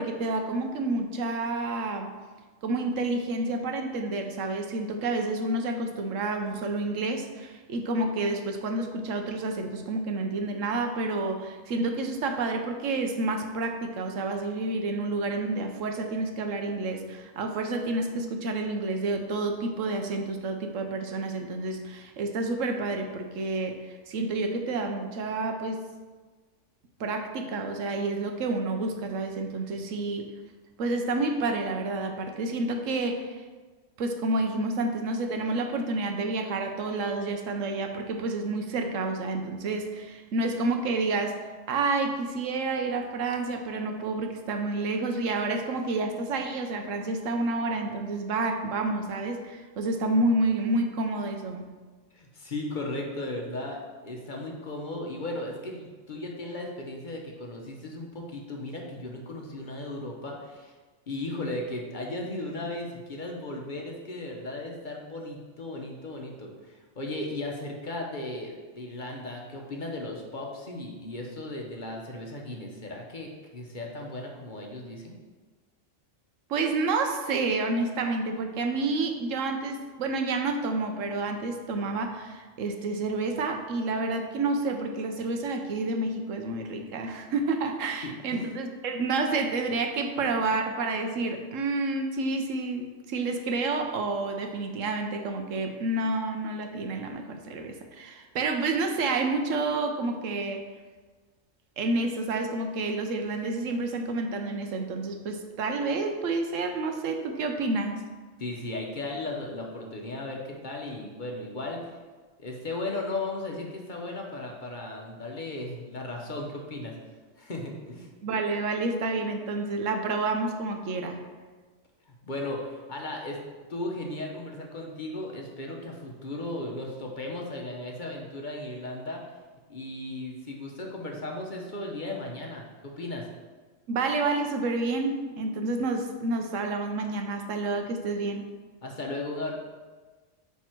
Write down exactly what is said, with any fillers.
que te da como que mucha como inteligencia para entender, ¿sabes? Siento que a veces uno se acostumbra a un solo inglés y como que después cuando escucha otros acentos como que no entiende nada, pero siento que eso está padre porque es más práctica, o sea, vas a vivir en un lugar en donde a fuerza tienes que hablar inglés, a fuerza tienes que escuchar el inglés de todo tipo de acentos, todo tipo de personas, entonces está súper padre porque siento yo que te da mucha, pues, práctica, o sea, y es lo que uno busca, ¿sabes? Entonces sí, pues está muy padre, la verdad. Aparte siento que, pues como dijimos antes, no sé, tenemos la oportunidad de viajar a todos lados ya estando allá, porque pues es muy cerca, o sea, entonces no es como que digas, ay, quisiera ir a Francia, pero no puedo porque está muy lejos, y ahora es como que ya estás ahí, o sea, Francia está a una hora, entonces va, vamos, ¿sabes? O sea, está muy, muy, muy cómodo eso. Sí, correcto, de verdad, está muy cómodo y bueno, es que tú ya tienes la experiencia de que conociste un poquito, mira que yo no he conocido nada de Europa y híjole, de que hayas ido una vez y quieras volver, es que de verdad debe estar bonito, bonito, bonito. Oye, y acerca de, de Irlanda, ¿qué opinas de los pubs y, y esto de, de la cerveza Guinness? ¿Será que, que sea tan buena como ellos dicen? Pues no sé, honestamente, porque a mí, yo antes, bueno, ya no tomo, pero antes tomaba este, cerveza y la verdad que no sé, porque la cerveza de aquí de México es muy rica. Entonces, pues, no sé, tendría que probar para decir, "Mm, sí, sí, sí les creo o definitivamente como que no, no la tienen la mejor cerveza. Pero pues no sé, hay mucho como que en eso, ¿sabes? Como que los irlandeses siempre están comentando en eso, entonces pues tal vez puede ser, no sé, ¿tú qué opinas? Sí, sí, hay que darle la, la oportunidad a ver qué tal y bueno, igual, esté bueno, no vamos a decir que está buena para, para darle la razón, ¿qué opinas? Vale, vale, está bien, entonces la probamos como quiera. Bueno, Ana, estuvo genial conversar contigo. Espero que a futuro nos topemos en, en esa aventura en Irlanda. Y si gustas, conversamos esto el día de mañana. ¿Qué opinas? Vale, vale, súper bien. Entonces nos, nos hablamos mañana. Hasta luego, que estés bien. Hasta luego, Gab.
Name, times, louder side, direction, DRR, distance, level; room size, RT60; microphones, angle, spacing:
voice 1, 0.0-2.1 2.6-25.8 27.0-30.3 30.8-33.4 34.0-51.7 76.5-100.7 101.8-108.0 118.2-121.2 133.9-138.5, right 3 dB, 80° right, 5 dB, 1.1 m, -29 dB
voice 2, 52.1-60.7 61.1-75.1 88.0-88.6 108.4-112.0 112.4-117.0 117.4-118.1 122.1-123.4 123.7-129.2 129.7-133.3 138.8-139.5, left 2 dB, 45° left, 0 dB, 0.9 m, -36 dB
9.1 x 3.6 x 4.4 m, 1.4 s
omnidirectional pair, 1.3 m